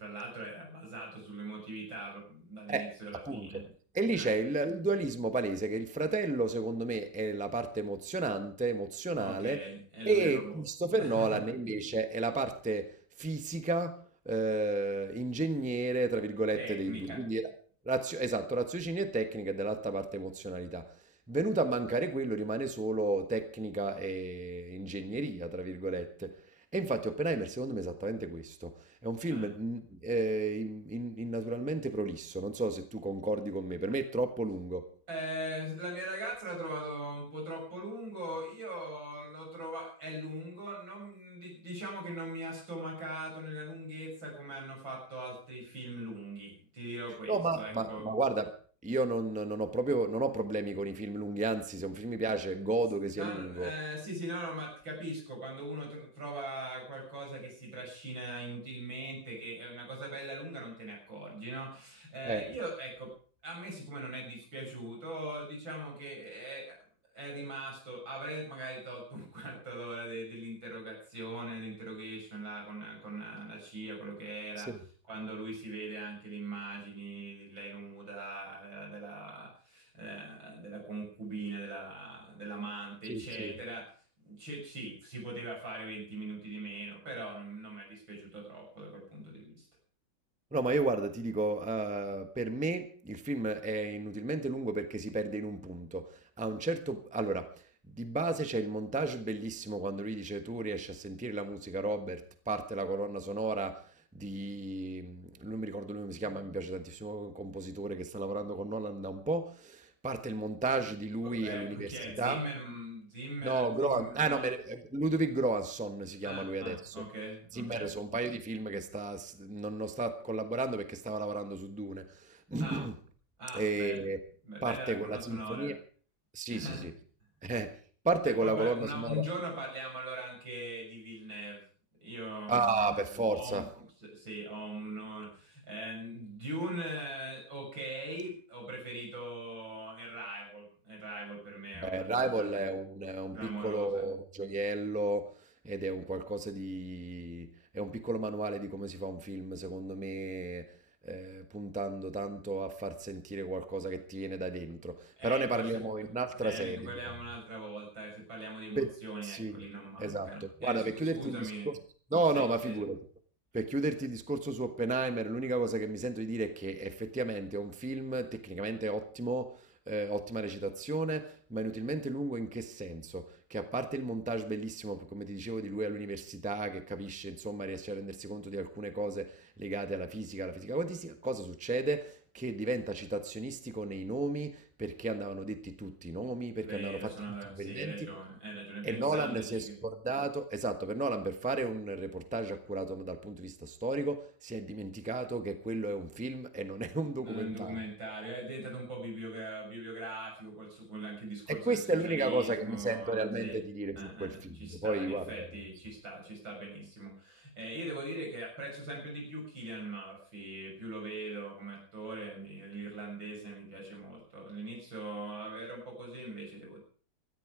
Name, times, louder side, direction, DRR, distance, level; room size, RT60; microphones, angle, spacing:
voice 1, 0.0-3.6 4.1-4.3 9.2-10.6 11.0-11.4 16.5-17.2 29.3-29.5 35.1-48.1 53.1-63.1 63.4-66.7 67.1-74.7 75.1-83.9 84.2-89.7 111.2-114.5 116.2-117.9 122.6-122.9 123.4-124.1 124.4-125.8 126.5-126.9 128.3-131.6 132.0-132.9 133.2-133.7 134.0-142.5 143.3-144.1 155.2-161.7 162.3-162.8 186.6-189.8 197.0-203.6 203.9-216.8, right 1 dB, 80° right, 0 dB, 7.6 m, -41 dB
voice 2, 3.3-3.7 3.9-9.6 10.1-14.0 14.2-17.5 17.8-20.8 21.3-26.4 26.7-34.9 47.3-48.5 48.8-53.7 62.2-62.5 74.6-74.8 83.1-83.5 90.5-97.5 97.9-103.8 104.1-112.4 113.4-116.9 117.5-123.0 123.5-124.2 124.6-125.8 126.3-126.9 127.4-127.7 128.0-129.2 132.5-133.7 141.7-145.3 145.6-147.5 147.7-150.7 151.0-156.9 158.8-158.9 159.2-159.6 160.0-161.7 162.1-163.0 163.5-187.1 187.6-188.1 188.8-197.7 201.5-205.4, right 2 dB, 5° right, 8 dB, 1.0 m, -33 dB
17.5 x 14.0 x 4.9 m, 0.43 s
omnidirectional pair, 2.1 m